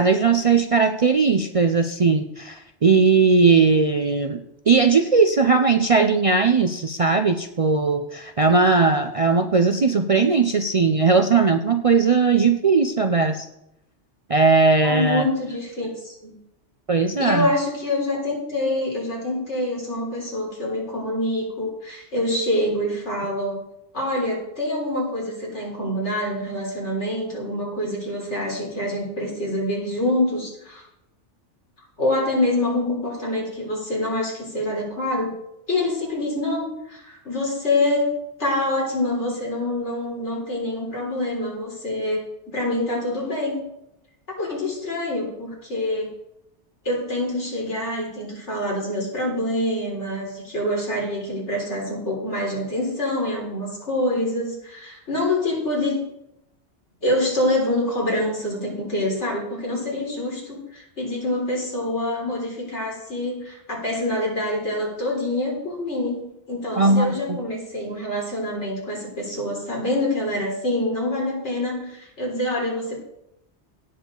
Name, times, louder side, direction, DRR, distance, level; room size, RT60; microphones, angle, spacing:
voice 1, 0.0-13.4 14.3-15.2 16.9-17.5 66.8-67.4, right 4 dB, 40° right, 6 dB, 0.5 m, -18 dB
voice 2, 14.8-16.4 17.2-23.6 23.9-30.8 32.0-35.3 35.7-38.1 38.4-43.6 44.4-46.1 46.8-56.0 57.0-73.0, left 1 dB, 75° left, -3 dB, 4.1 m, -26 dB
17.5 x 7.1 x 3.8 m, 0.84 s
omnidirectional pair, 1.2 m